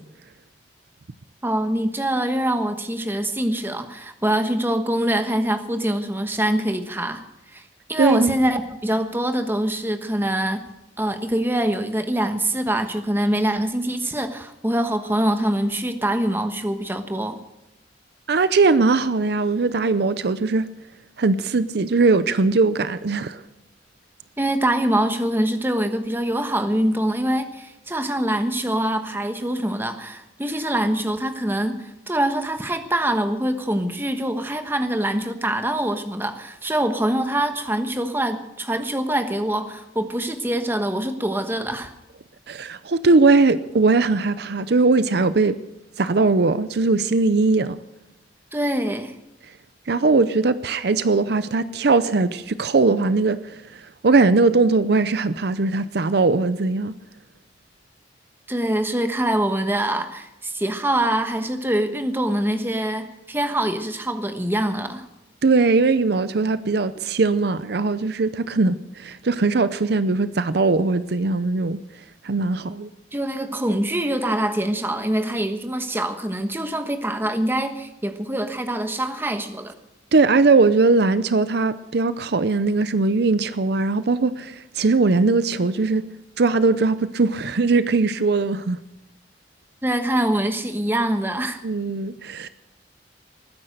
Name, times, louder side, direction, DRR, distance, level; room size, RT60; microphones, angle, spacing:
voice 1, 1.4-7.2 7.5-7.6 7.9-10.6 11.0-17.4 24.4-41.9 48.5-49.1 58.5-65.0 73.1-79.7 89.8-91.6, right 1 dB, 10° right, 7 dB, 1.2 m, -24 dB
voice 2, 8.0-8.3 18.3-20.7 21.2-23.4 42.5-45.6 46.0-47.8 49.9-56.9 65.4-71.8 72.2-72.9 80.1-86.0 86.4-88.8 91.6-92.5, right 3 dB, 65° right, 14 dB, 0.6 m, -20 dB
19.5 x 9.9 x 6.5 m, 0.90 s
head